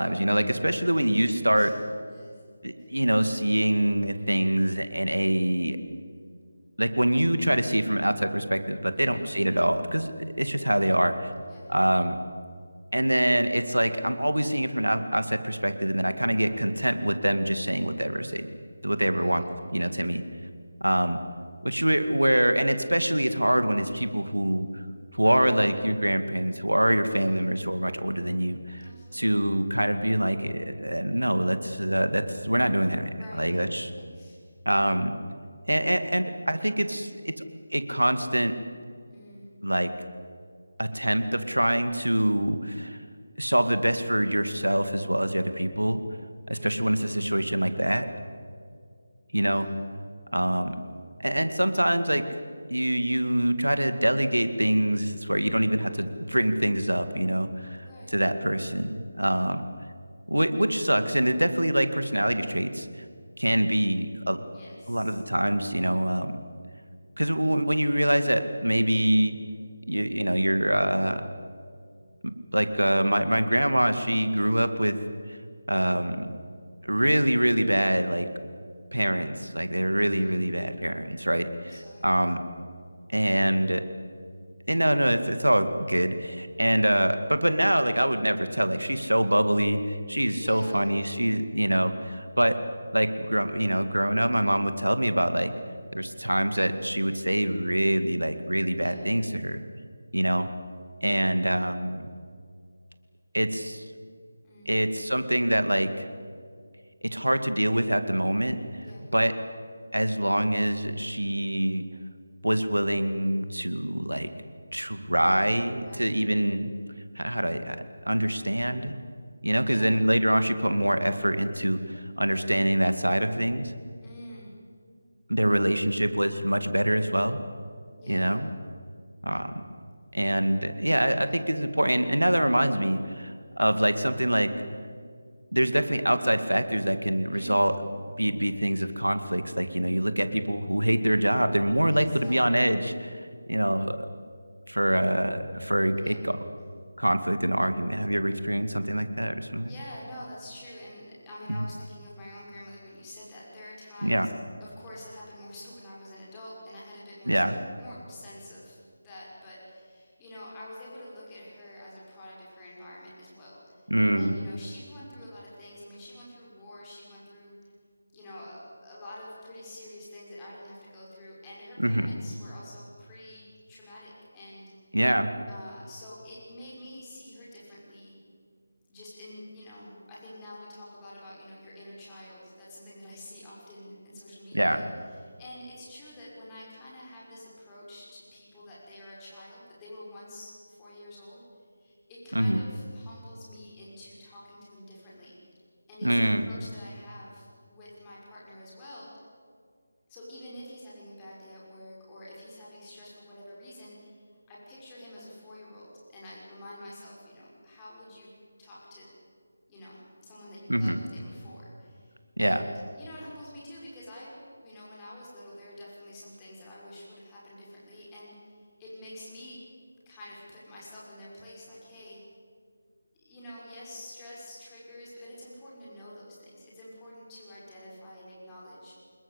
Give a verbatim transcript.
You know, like especially when you start, you know, seeing things in a like when you try to see it from an outside perspective, but they don't see it at all because it's just how they are. Yeah. Um, and then it's like I'm always seeing it from an outside perspective, and then I kind of get content with them just saying whatever say, whatever want, you know, to me. Um, which where, where and especially it's hard when it's people who who are like your grandparents, who are your family members who are much older than you, Absolutely. to kind of be like, eh, no, that's uh, that's we're not doing it. Right. Like that's um, and, and and I think it's it's a constant Mm. like attempt of trying to solve it best for yourself as well as the other people, especially when it's a situation like that, you know. Um, and, and sometimes like you you try to delegate things where you don't even have to bring things up, you know, Right. to that person, um, which, which sucks. And it definitely like personality traits can be a, a lot Yes. of the times, you know, because when you realize that maybe you you know you're uh, like uh, my my grandma, she grew up with um, really really bad like parents, like they were really really bad parents, right? I'm sorry. Um, and and no no it's, it's all good. And uh, but but now like, I would never tell her. She's so bubbly, she's so Yeah. funny, she's you know. But like grow, you know, growing up, my mom would tell me about like there's times that she would say really like really bad things to her, you know, and um, it's Mm. it's something that like it's hard to deal with at the moment, Yeah. but as long as she was willing to like try to Right. even how, how do I understand, you know, because Yeah. then later on she put more effort into understanding that side of things. Mm. Their relationship was much better as well, you Yeah. know. Um, and yeah, I think it's important. And now that reminds me of like something like there's definitely outside factors that can Mm. resolve be, be things of conflicts. Like you know, you look at people who hate their job; they're more likely to be on Exactly. edge, you know, for uh, for a Yep. co- conflict and argument. Have you ever experienced something like that or something? Yeah, no, that's true. And I mean, I was thinking of my own grandmother when you said that. There are times, Yeah, of course, it happened more so when I was an adult and I had a bit more sen- yeah, more sense of that. But you know, I was able to look at her as a product of her environment as well. And you know, mm, she went through a lot of things. I mean, she went through war. She went through, you know, a, a lot of pretty serious things that I didn't have to go through. And her parents hmm were also pretty traumatic. And yeah, uh, so it made me see her differently. Just in, you know, I think now we talk a lot about, you know, your inner child. That's something that I see often in social media. yeah, And it's true that when I kind of have this approach to people that they are a child, that they were once four years old, it kind of hmm humbles me into talking to them differently. And it's an approach that I mm, have with my partner as well. So even if he's having a bad day at work or if he's having stress for whatever reason, I picture him as a four-year-old and I remind myself, you know, how would you talk to, you know, someone that you love if they were hmm four? And yeah, you know, it humbles me too because I, you know, when I was little, there are definitely some things that I wish would have happened differently, and it makes me kind of put myself in their place, like, hey, you know, yes, stress triggers, but it's important to know those things. It's important to identify and acknowledge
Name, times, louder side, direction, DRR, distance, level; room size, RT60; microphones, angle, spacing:
voice 1, 0.0-1.7 2.6-5.8 6.8-10.1 10.4-11.3 11.7-12.1 12.9-18.5 18.8-19.4 19.7-20.2 20.8-21.2 21.6-24.9 25.1-28.8 29.1-33.9 34.7-35.1 35.7-37.3 37.7-38.5 39.6-39.9 40.8-43.0 43.4-46.0 46.5-48.1 49.3-49.7 50.3-50.8 51.2-52.2 52.7-57.9 58.1-59.7 60.3-62.9 63.4-64.4 64.9-66.4 67.2-69.4 69.9-71.3 72.2-75.0 75.3-75.4 75.7-76.3 76.8-78.3 78.9-81.7 82.0-82.4 83.1-83.8 84.7-92.6 92.9-95.5 95.9-99.6 100.1-100.5 101.0-102.1 103.3-103.8 104.7-106.1 107.1-108.5 109.1-109.3 109.9-111.8 112.4-114.3 114.7-116.7 117.2-118.9 119.4-123.7 125.3-127.4 128.1-128.5 129.2-129.6 130.1-134.5 135.5-137.8 138.2-144.1 144.7-146.3 147.0-149.7 154.0-154.3 157.3-157.6 163.9-164.4 171.8-172.1 174.9-175.3 184.5-184.8 192.3-192.6 196.0-196.5 210.7-211.0 212.4-212.6, right 1 dB, 85° right, 10 dB, 2.2 m, -25 dB
voice 2, 0.5-1.1 1.6-1.7 2.1-2.4 2.8-3.0 8.9-9.3 11.4-11.7 19.0-19.4 27.0-27.4 28.8-29.4 33.2-33.6 34.1-34.4 39.1-39.5 46.5-47.1 49.5-49.7 57.8-58.1 64.5-65.2 80.1-80.5 81.7-82.1 82.5-82.6 90.3-90.9 98.7-99.0 104.4-104.7 108.8-109.0 115.8-116.1 119.6-120.0 124.0-124.5 128.0-128.4 131.2-131.5 137.3-137.7 141.9-142.7 146.0-146.2 149.6-154.3 154.6-157.4 157.8-167.7 168.1-174.9 175.5-178.2 178.9-191.4 191.8-195.4 195.9-199.2 200.1-209.1 209.7-214.3 214.6-219.6 220.1-222.2 223.3-229.0, left 1 dB, 15° left, -6 dB, 6.1 m, -47 dB
26.0 x 21.5 x 8.4 m, 2.2 s
figure-of-eight pair, 160°, 0 cm